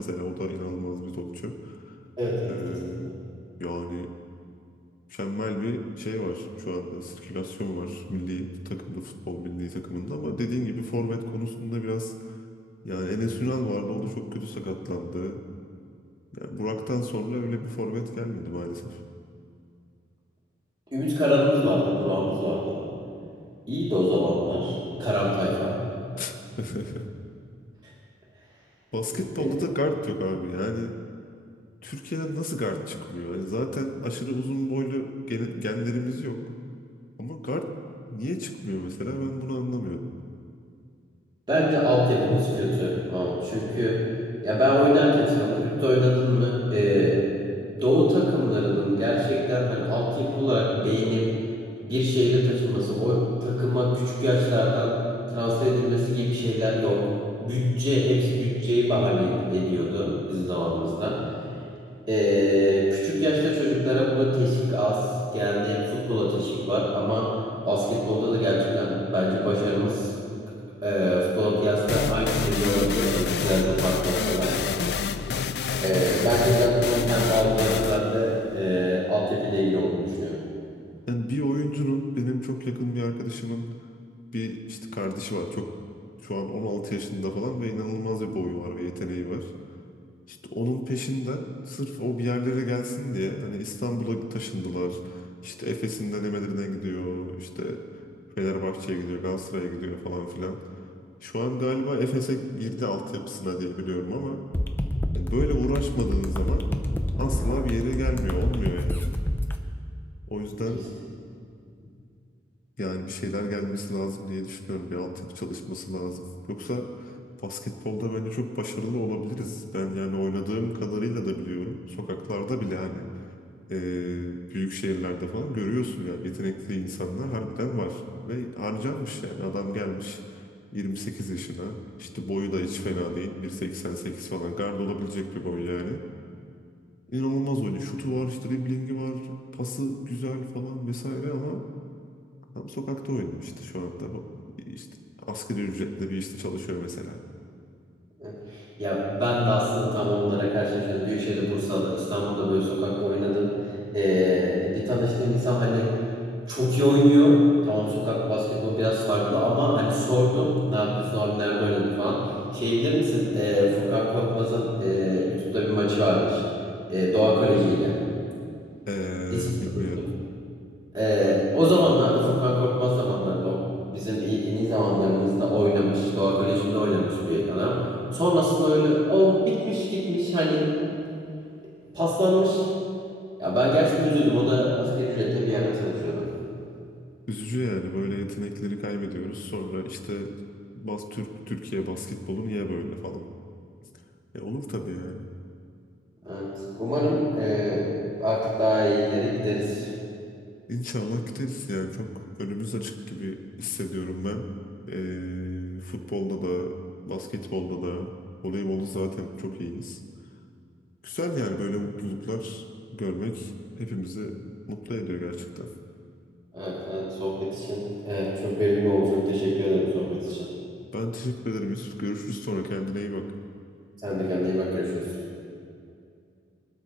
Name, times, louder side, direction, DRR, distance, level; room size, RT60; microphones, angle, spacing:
voice 1, 0.0-1.9 2.5-3.2 3.6-4.1 5.1-12.1 12.8-15.4 16.3-19.0 26.2-27.1 28.9-30.9 31.8-36.4 37.2-37.6 38.1-40.1 81.1-83.7 84.3-85.7 86.2-89.5 90.3-97.8 98.4-100.6 101.2-104.4 105.1-106.7 107.2-109.2 110.3-110.8 112.8-117.1 117.4-123.1 123.7-130.2 130.7-136.0 137.1-141.6 142.5-144.9 145.3-147.2 168.9-170.1 187.3-190.3 190.8-193.2 194.3-195.2 200.7-202.1 202.4-204.5 204.9-206.7 207.1-208.1 208.4-210.0 211.0-212.6 212.9-213.5 213.8-214.3 214.7-215.7 220.9-223.2, left 1 dB, 45° left, 5 dB, 1.0 m, -31 dB
voice 2, 2.2-3.1 20.9-22.8 23.7-25.8 29.4-29.5 41.5-44.0 44.4-47.2 47.7-51.3 51.8-55.0 55.3-57.1 57.4-61.2 62.1-65.1 65.3-67.3 67.6-70.1 70.8-74.6 75.8-80.4 148.2-153.6 153.9-155.9 156.5-166.4 166.9-167.9 169.3-169.5 170.9-180.7 181.9-182.6 183.4-186.3 196.2-196.5 196.8-197.9 198.2-199.9 216.5-220.5 224.0-225.1, equal, 25° right, -7 dB, 3.0 m, -23 dB
sound 1, 71.9-79.3, left 6 dB, 65° left, 0.4 m, -29 dB
sound 2, 104.5-109.6, left 1 dB, 10° left, 0.6 m, -27 dB
23.5 x 12.5 x 3.2 m, 2.3 s
head